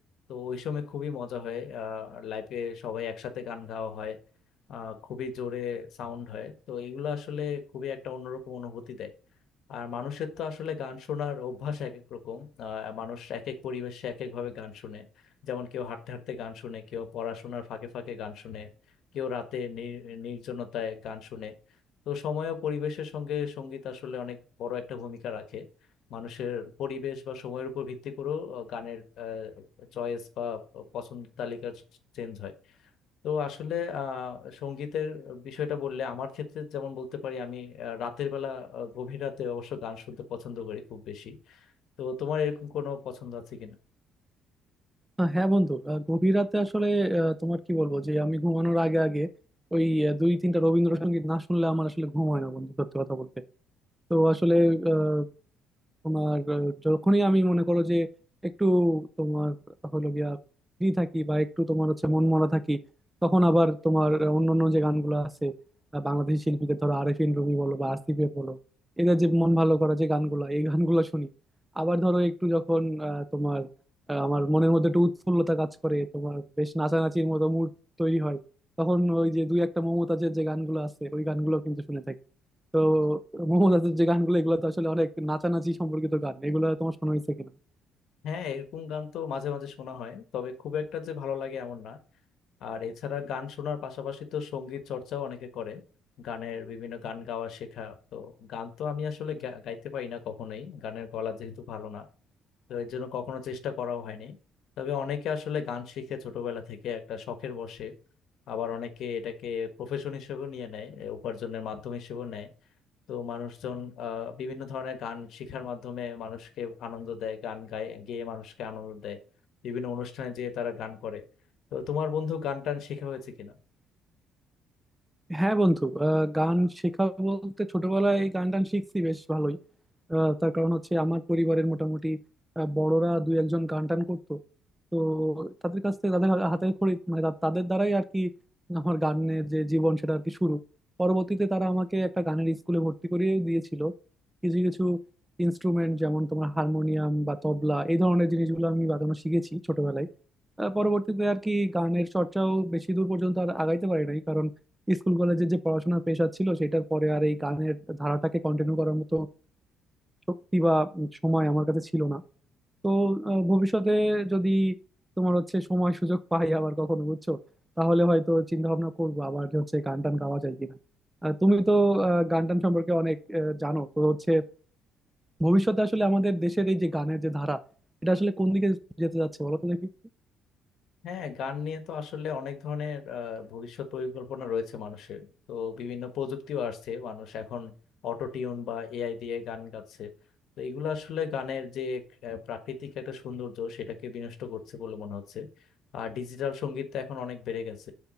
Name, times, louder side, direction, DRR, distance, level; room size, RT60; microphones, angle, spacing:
voice 1, 0.3-4.2 4.7-9.1 9.7-15.0 15.4-18.7 19.1-21.5 22.0-25.6 26.1-31.8 32.1-32.5 33.2-41.6 42.0-43.7 88.2-92.0 92.6-95.8 96.2-102.1 102.7-104.4 104.8-107.9 108.5-112.5 113.1-119.2 119.6-121.2 121.7-123.6 181.0-187.7 188.0-190.1 190.6-195.5 195.9-197.9, left 7 dB, 65° left, 8 dB, 1.4 m, -35 dB
voice 2, 45.2-49.3 49.7-53.3 54.1-55.3 56.0-58.1 58.4-59.6 59.9-60.4 60.8-62.8 63.2-65.5 65.9-68.6 69.0-71.3 71.8-73.7 74.1-77.7 78.0-78.4 78.8-82.1 82.7-87.5 125.3-129.6 130.1-132.2 132.6-134.4 134.9-138.3 138.7-140.6 141.0-143.9 144.4-145.0 145.4-150.1 150.6-154.5 154.9-159.3 160.3-162.2 162.8-164.7 165.2-167.4 167.8-170.7 171.2-174.4 175.4-177.6 178.0-179.8, equal, 5° right, 13 dB, 0.4 m, -25 dB
7.0 x 4.0 x 5.0 m, 0.39 s
cardioid pair, 135°, 0 cm